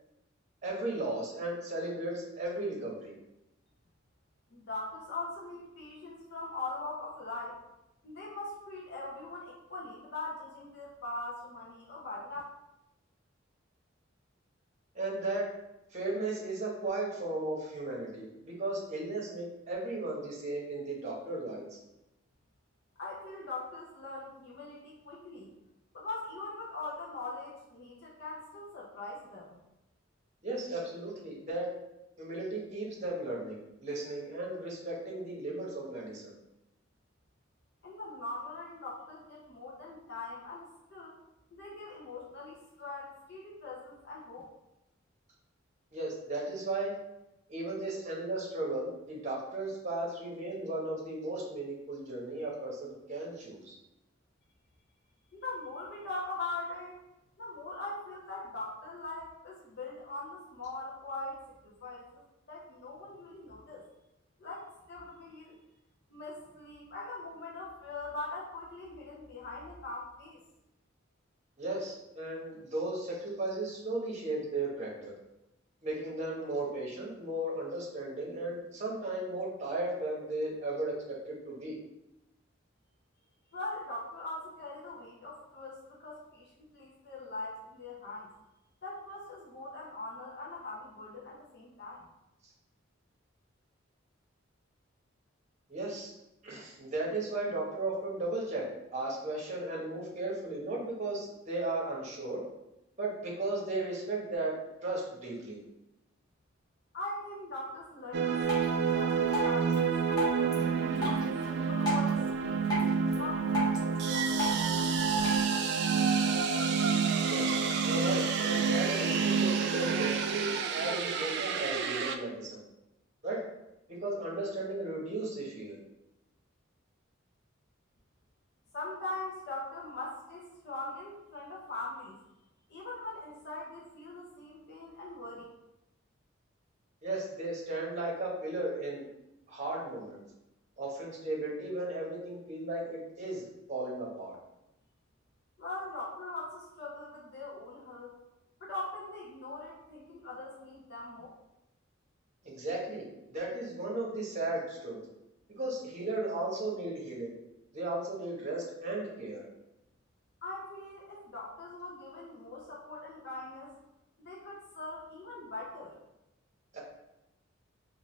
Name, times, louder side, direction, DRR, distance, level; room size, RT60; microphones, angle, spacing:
voice 1, 0.6-3.1 14.9-15.5 15.9-21.7 30.4-31.7 32.2-36.3 45.9-46.9 47.5-53.7 71.6-75.1 75.8-81.8 95.7-96.1 96.4-98.6 98.9-102.4 103.0-104.5 104.8-105.6 117.3-122.6 123.2-123.4 124.0-125.8 137.0-139.1 139.5-140.2 140.8-144.3 152.4-155.0 155.6-157.3 157.7-159.4 166.7-166.8, right 2 dB, 35° right, -3 dB, 1.0 m, -35 dB
voice 2, 4.5-7.6 8.0-12.4 23.0-25.5 25.9-29.6 37.8-41.1 41.5-44.4 55.3-57.0 57.4-62.2 62.5-63.9 64.4-65.6 66.1-70.4 83.5-88.3 88.8-92.0 106.9-110.6 111.0-114.9 128.7-132.2 132.7-135.4 145.6-148.2 148.6-151.3 160.4-163.8 164.2-165.9, left 2 dB, 55° left, -4 dB, 0.7 m, -41 dB
sound 1, 108.1-122.1, right 5 dB, 55° right, 0.3 m, -29 dB
Drip, 108.4-115.4, left 1 dB, 20° left, 1.2 m, -37 dB
3.6 x 2.5 x 3.1 m, 0.90 s
head